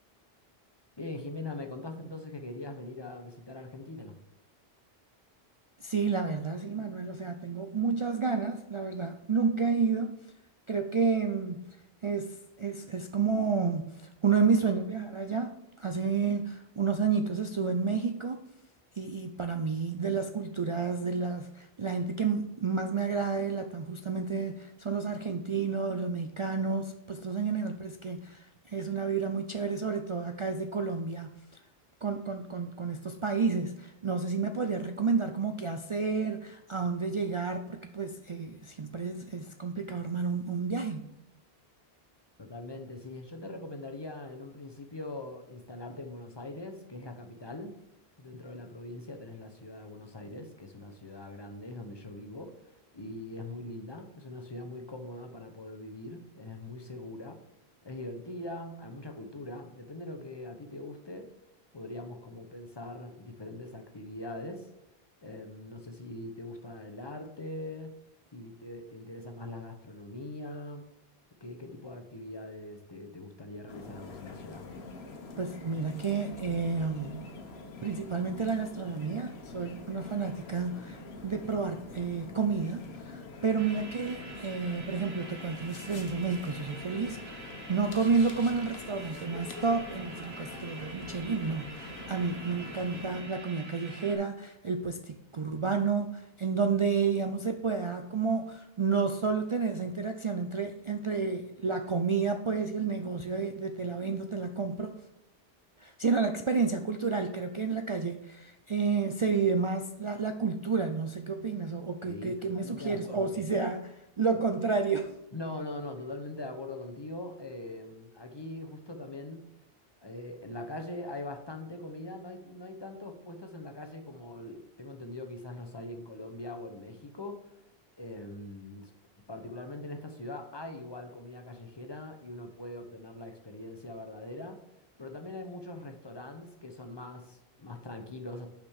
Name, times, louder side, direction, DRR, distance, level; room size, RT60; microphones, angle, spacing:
voice 1, 1.0-4.2 42.4-47.7 48.2-57.4 57.8-61.3 61.7-64.7 65.2-67.9 68.3-70.8 71.4-74.7 112.0-113.4 115.3-119.5 120.0-127.5 128.0-128.9 129.3-134.6 135.0-138.5, left 2 dB, 25° left, 5 dB, 0.8 m, -42 dB
voice 2, 5.8-10.2 10.7-11.7 12.0-18.4 19.0-31.3 32.0-41.1 75.4-77.2 77.8-105.0 105.8-115.1, right 5 dB, 45° right, 5 dB, 0.4 m, -30 dB
sound 1, 73.7-93.2, left 3 dB, 90° left, 1.3 m, -45 dB
Ambient Telecaster, 83.6-94.2, right 2 dB, 90° right, 1.7 m, -46 dB
5.9 x 5.1 x 6.3 m, 0.89 s
omnidirectional pair, 1.0 m